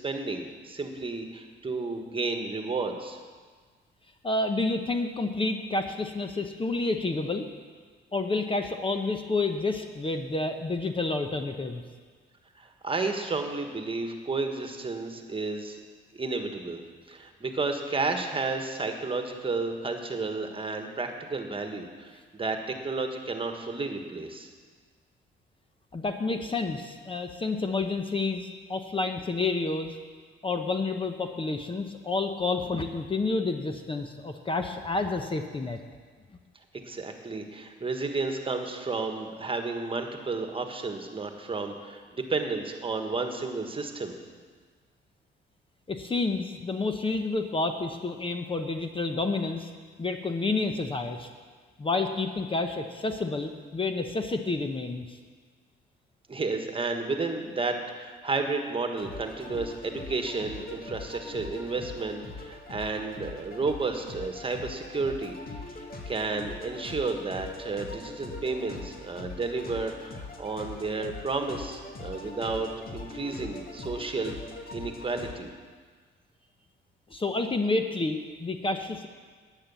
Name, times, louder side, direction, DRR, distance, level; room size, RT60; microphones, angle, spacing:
voice 1, 0.0-3.2 12.6-15.8 16.1-16.8 17.1-24.5 36.8-44.2 56.3-74.3 74.7-75.5, right 3 dB, 25° right, 5 dB, 1.5 m, -32 dB
voice 2, 4.2-7.5 8.1-11.8 25.9-30.0 30.4-35.8 45.9-49.7 50.0-51.3 51.8-55.2 77.1-79.1, left 3 dB, 25° left, 6 dB, 0.9 m, -29 dB
sound 1, 59.0-75.3, left 3 dB, 50° left, 1.6 m, -42 dB
11.5 x 9.1 x 7.0 m, 1.6 s
cardioid pair, 90°, 20 cm